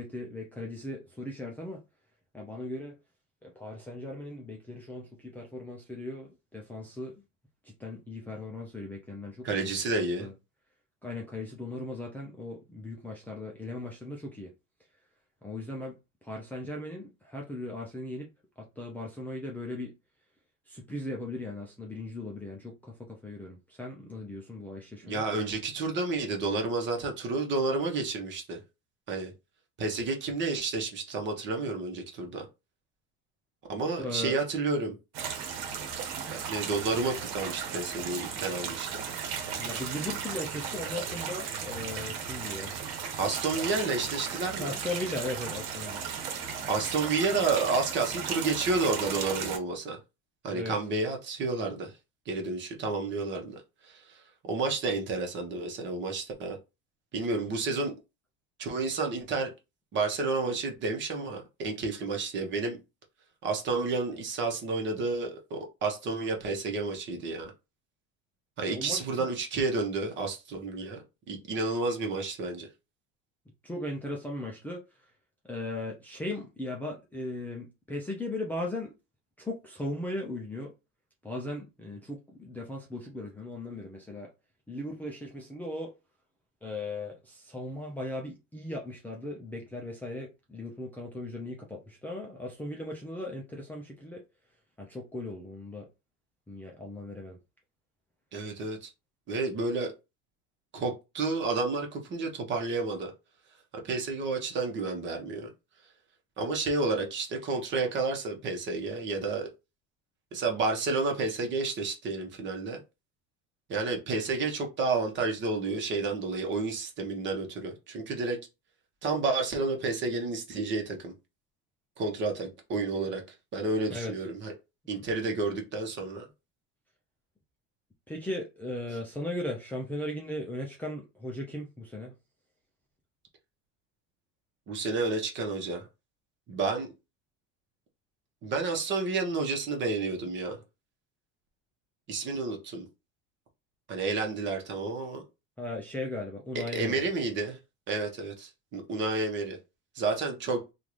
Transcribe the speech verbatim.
ve kalecisi soru işareti ama yani bana göre Paris Saint-Germain'in bekleri şu an çok iyi performans veriyor. Defansı cidden iyi performans veriyor beklenenden çok. Kalecisi de iyi. Aynen, kalecisi Donnarumma zaten o büyük maçlarda, eleme maçlarında çok iyi. O yüzden ben Paris Saint-Germain'in her türlü Arsenal'i yenip hatta Barcelona'yı da böyle bir sürpriz de yapabilir yani, aslında birinci de olabilir yani. Çok kafa kafaya görüyorum. Sen ne diyorsun bu eşleşmeye? Ya önceki turda mıydı? Donnarumma zaten turu Donnarumma geçirmişti. Hani P S G kimle eşleşmişti tam hatırlamıyorum önceki turda. Ama ee... şeyi hatırlıyorum. Yani Donnarumma kazanmıştı P S G'yi ilk almıştı. Ya bildiğim kimle eşleşti aslında kim diyor? Aston Villa ile eşleştiler mi? Aston Villa, evet evet. Aston Villa da az kalsın turu geçiyordu orada Donnarumma olmasa. Hani evet. Kambe'ye atıyorlardı. Geri dönüşü tamamlıyorlardı. O maç da enteresandı mesela. O maçta bilmiyorum, bu sezon çoğu insan Inter Barcelona maçı demiş ama en keyifli maç diye. Benim Aston Villa'nın iç sahasında oynadığı Aston Villa P S G maçıydı ya. Hani iki sıfırdan üç ikiye döndü Aston Villa. İnanılmaz bir maçtı bence. Çok enteresan bir maçtı. Ee, şey ya e, P S G böyle bazen çok savunmaya oynuyor. Bazen e, çok defans boşluk bırakıyor. Onu anlamıyorum. Mesela Liverpool eşleşmesinde o e, savunma bayağı bir iyi yapmışlardı. Bekler vesaire Liverpool'un kanat oyuncularını iyi kapatmıştı ama Aston Villa maçında da enteresan bir şekilde yani çok gol oldu. Onu da niye anlam veremedim. Evet evet. Ve böyle koptu. Adamlar kopunca toparlayamadı. P S G o açıdan güven vermiyor. Ama şey olarak işte kontra yakalarsa P S G ya da mesela Barcelona P S G eşleşti diyelim finalde. Yani P S G çok daha avantajlı oluyor şeyden dolayı, oyun sisteminden ötürü. Çünkü direkt tam Barcelona P S G'nin isteyeceği takım. Kontra atak oyun olarak. Ben öyle evet. düşünüyorum. Inter'i de gördükten sonra. Peki e, sana göre Şampiyonlar Ligi'nde öne çıkan hoca kim bu sene? Bu sene öne çıkan hoca. Ben ben Aston Villa'nın hocasını beğeniyordum ya. İsmini unuttum. Hani eğlendiler tamam ama. Ha, şey galiba. Unai e, Emery miydi? Evet evet. Unai Emery. Zaten çok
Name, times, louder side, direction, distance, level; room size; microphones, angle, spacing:
voice 1, 0.0-1.8 2.3-3.0 3.4-7.2 7.6-10.3 11.0-14.5 15.4-16.0 16.2-18.3 18.6-19.9 20.7-25.2 34.0-34.4 39.6-42.7 44.6-46.0 50.5-50.8 68.7-69.3 73.6-75.0 75.4-78.9 79.4-80.7 81.2-84.3 84.7-85.9 86.6-94.2 94.8-95.9 96.5-97.4 123.9-124.1 125.0-125.1 128.1-132.1 145.6-147.0, left 1 dB, 5° left, 0.5 m, -38 dB
voice 2, 9.4-10.3 25.0-28.6 29.1-29.3 29.8-32.4 33.7-34.9 36.3-38.9 43.2-44.7 46.7-50.0 50.4-51.9 52.3-54.2 54.4-56.6 57.1-57.9 58.6-59.5 59.9-62.8 63.4-67.5 68.6-71.0 71.3-72.7 98.3-98.9 99.3-99.9 100.7-103.1 103.7-105.5 106.4-109.5 110.3-112.8 113.7-118.4 119.0-121.1 122.0-123.2 123.5-124.5 124.9-126.2 134.7-135.8 136.5-136.9 138.4-140.6 142.1-142.8 143.9-145.2 146.5-147.6 147.9-149.6 149.9-150.6, right 3 dB, 40° right, 1.1 m, -30 dB
sound 1, 35.1-49.6, right 7 dB, 85° right, 1.1 m, -36 dB
3.6 x 2.5 x 3.1 m
cardioid pair, 150°, 30 cm